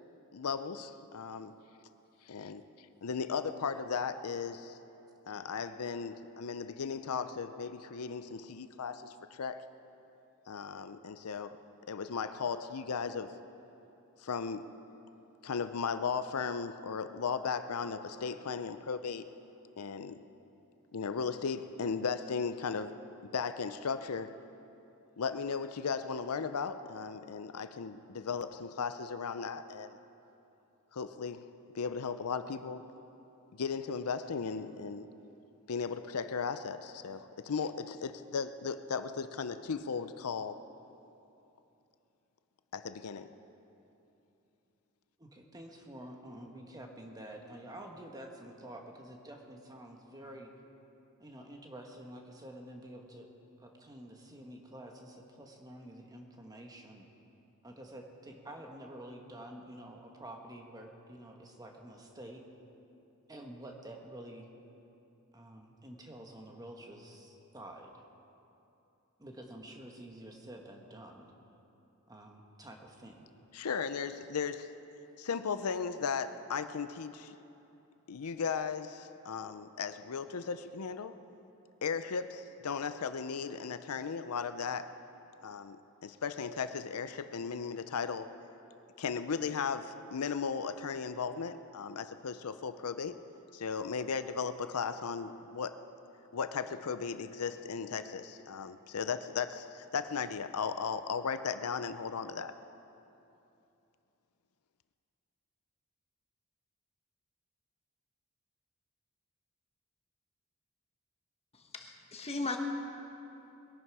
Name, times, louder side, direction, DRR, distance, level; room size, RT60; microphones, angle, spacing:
voice 1, 0.3-1.5 2.2-2.6 3.0-4.8 5.3-9.6 10.5-11.6 11.9-13.4 14.2-14.7 15.4-19.2 19.8-20.2 20.9-24.4 25.2-30.0 30.9-31.5 31.7-32.9 33.5-35.1 35.7-40.6 42.7-43.3 73.5-74.8 75.2-77.4 78.1-81.2 81.8-84.9 85.4-85.8 86.0-88.4 89.0-93.2 93.5-95.8 96.3-102.5, left 5 dB, 80° left, 11 dB, 0.6 m, -36 dB
voice 2, 45.2-50.5 51.2-53.3 53.6-57.1 57.6-62.4 63.3-64.5 65.3-68.0 69.2-71.3 72.0-73.3, right 1 dB, 15° right, 2 dB, 1.3 m, -49 dB
voice 3, 111.7-112.6, left 3 dB, 30° left, 3 dB, 1.3 m, -36 dB
21.5 x 11.0 x 4.8 m, 2.9 s
head